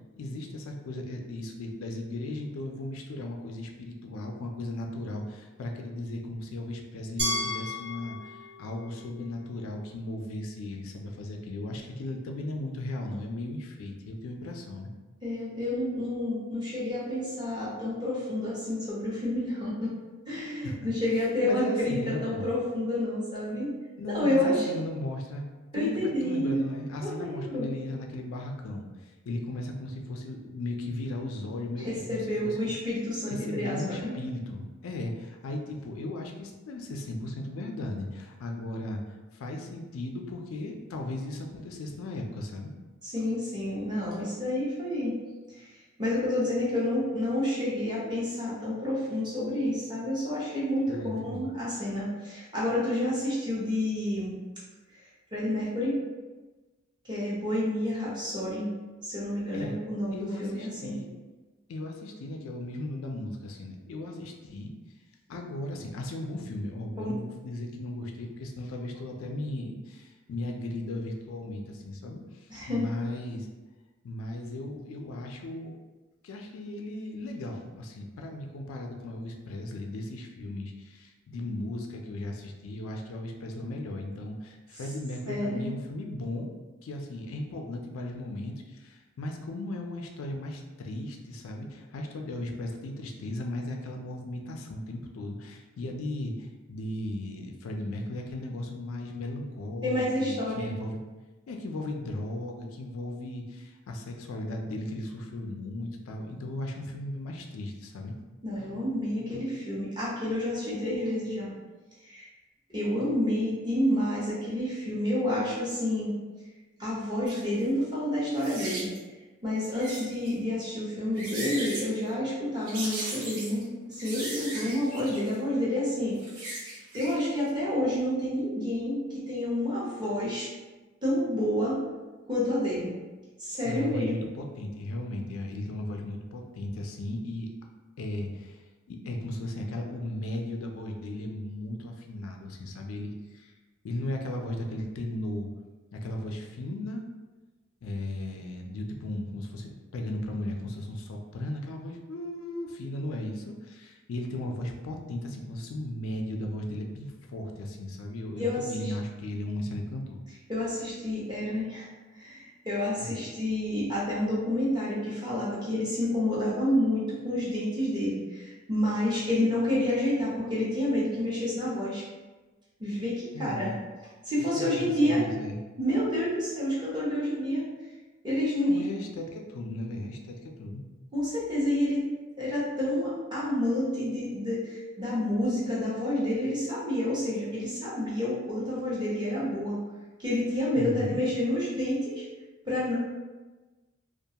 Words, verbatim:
Existe essa coisa, eh, disso de das igrejas, então eu vou misturar uma coisa espiritual com uma coisa natural, para querer dizer como se Elvis Presley tivesse uma algo sobrenatural que movesse ele, sabe, a fazer aquilo. Eu acho que aquilo ali também não é muito real não, é meio enfeite, eu tenho a impressão, né. É, eu não não não cheguei a pensar tão profundo assim sobre o filme não. Não cheguei a ter Mas uma é assim, crítica tão não profunda não, sabe. não, Não, eu mas a achei cena mostra, tu eu lembra tu lembrando, entendi, né, a eu cena mostra quando lembro. ele entra naquele barracão, ele começa como se fosse meio que virar os olhos, meio que como se Recebeu o fosse Espírito Santo, entre receber um aspas, né. espírito. É, aí tipo, eu acho que isso não deve ser cem por cento verdade. Agora, faz sentido porque talvez isso acontecesse na época, sabe. Sim, sim. Não, isso daí foi mas o que eu tô dizendo é que eu não não cheguei a pensar tão profundo sobre isso, sabe, eu só achei muito Ah, de bom boa. a cena. Agora tu já assistiu de Freddie Mercury? Que é Bohemian Rhapsody, se eu não me engano é o nome do Eu filme, assim. assisti eu assisti, né, que é o mesmo nome da música, assim, né, eu assisti, agora assim assim, é um bom filme, ó, eu não Como vou dizer que não gostei, porque senão talvez tu até me me agrida virtualmente, assim, sabe. Mas mas eu eu acho que achei ele legal, assim, pra mim comparado com Elvis Presley, desses filmes de música que eu já assisti, eu acho que Elvis Presley é o melhor. Então, Freddie Mercury pra mim é Sério? um filme bom, que assim, é empolgante em vários momentos, mas como é uma história mais triste, sabe, a história de Elvis Presley tem tristeza, mas é aquela movimentação o tempo todo. E a de de Freddie Mercury é aquele negócio mais Tem mais melancólico, que história. envolve é, que envolve droga, que envolve a sexualidade dele, que ele sofreu muito, e tal. Então eu acho um filme mais triste, sabe. Não, eu amei aquele filme. Aquele eu já assisti três vezes já. Eu amei demais aquele filme. Eu acho, assim, a voz dele eu não tô falando da história dele, mas antes de de assistir o filme dele, eu já escutava a música dele, né. Assim, eu amo a voz dele, a voz dele é assim, eu acho que até hoje não tem ninguém que tenha uma voz tão boa quanto a dele. É Sério uma voz muito mesmo. potente, realmente, eh, ele tem uma voz muito potente, assim, e a é e é como se fosse aquela o médio da voz dele é muito afinado, assim, sabe. Ele ele não é aquela voz daquele tenor, é aquela voz fina, eh, de tipo um como se fosse pegando pra mulher, como se fosse um soprano, aquela voz, hum, fina, não é isso. E ele tem uma voz potente, assim, como se fosse o médio da voz dele é bem forte, assim, sabe. Eu eu Eu também assis acho que ele é um excelente cantor. eu assisti era, né, eu Hum. assisti até um documentário que falava que ele se incomodava muito com os dentes dele, mas ele não queria ajeitar, porque ele tinha medo que mexesse na voz. Vê que cara. É, Se fosse hoje em dia, interessante isso aí. meu Deus do céu, os cantores de hoje em dia, eles não Hoje a estética é tudo, né, velho, a estética é tudo. Com certeza, e ele era tão amante de de da música, da voz dele, ele sabia, ou seja, ele sabia o quanto a voz dele era boa, que ele tinha medo até de Uhum. mexer nos dentes pra não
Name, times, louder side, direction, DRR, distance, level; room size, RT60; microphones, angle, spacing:
voice 1, 0.2-14.9 20.6-20.9 21.4-22.5 24.0-25.4 25.7-32.6 33.3-42.7 50.9-51.4 59.5-59.8 60.1-61.1 61.7-64.7 65.3-73.5 74.0-75.8 76.2-86.5 86.8-101.0 101.5-108.1 133.6-137.5 138.0-143.5 143.8-145.5 145.9-147.0 147.8-160.2 163.0-163.1 173.3-173.8 174.5-175.6 178.6-180.8 190.7-191.2, left 1 dB, 75° left, 2 dB, 0.3 m, -36 dB
Glass, 7.2-10.1, left 1 dB, 50° right, 1.0 m, -35 dB
voice 2, 15.2-19.9 20.3-23.7 24.1-24.7 25.7-26.6 27.0-27.7 31.8-34.1 43.0-45.1 45.5-45.7 46.0-54.3 55.3-56.0 57.0-58.7 59.0-60.9 67.0-67.1 72.5-72.8 85.3-85.7 99.8-100.7 108.4-111.5 112.0-112.3 112.7-116.1 116.8-118.9 119.4-126.2 126.6-126.7 126.9-130.5 131.0-131.8 132.3-132.9 133.4-134.3 158.4-158.9 160.5-161.9 162.1-172.0 172.8-173.7 174.2-175.2 175.8-177.7 178.2-178.7 181.1-182.0 182.4-189.8 190.2-192.2 192.7-192.9, left 1 dB, 20° right, -7 dB, 0.8 m, -29 dB
sound 1, 117.3-117.4 118.4-119.0 119.6-120.3 121.0-121.9 122.7-123.6 124.0-125.4 126.0-127.2 127.5-127.6, right 1 dB, 85° right, 0.7 m, -37 dB
2.4 x 2.2 x 2.7 m, 1.2 s
head